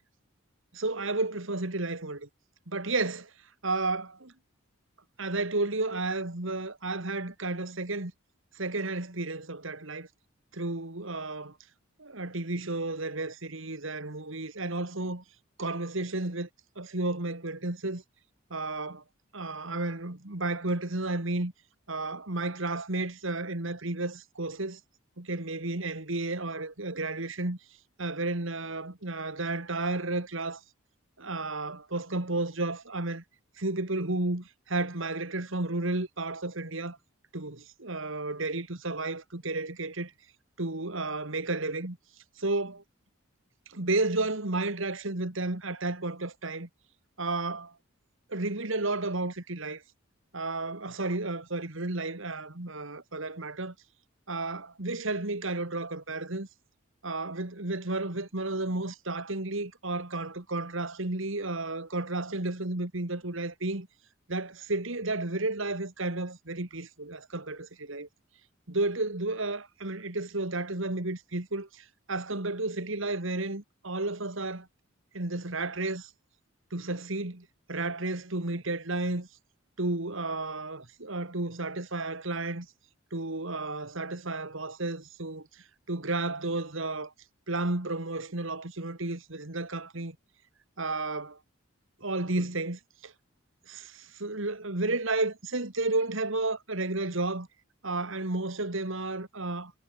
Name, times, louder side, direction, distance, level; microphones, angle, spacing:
voice 1, 0.7-2.3 2.7-3.3 3.6-4.3 5.2-8.1 8.6-10.1 10.5-11.6 12.0-15.2 15.6-16.5 16.8-18.0 18.5-19.0 19.3-21.5 21.9-24.8 25.2-27.6 28.0-30.6 31.2-33.2 33.6-37.0 37.3-40.1 40.6-42.0 42.4-42.8 43.7-46.7 47.2-47.7 48.3-49.8 50.3-53.7 54.3-56.5 57.0-63.9 64.3-68.1 68.7-74.7 75.1-76.1 76.7-79.3 79.8-82.7 83.1-87.1 87.5-90.2 90.8-91.4 92.0-93.1 93.7-97.5 97.8-99.7, right 2 dB, 65° right, 2.2 m, -32 dB
head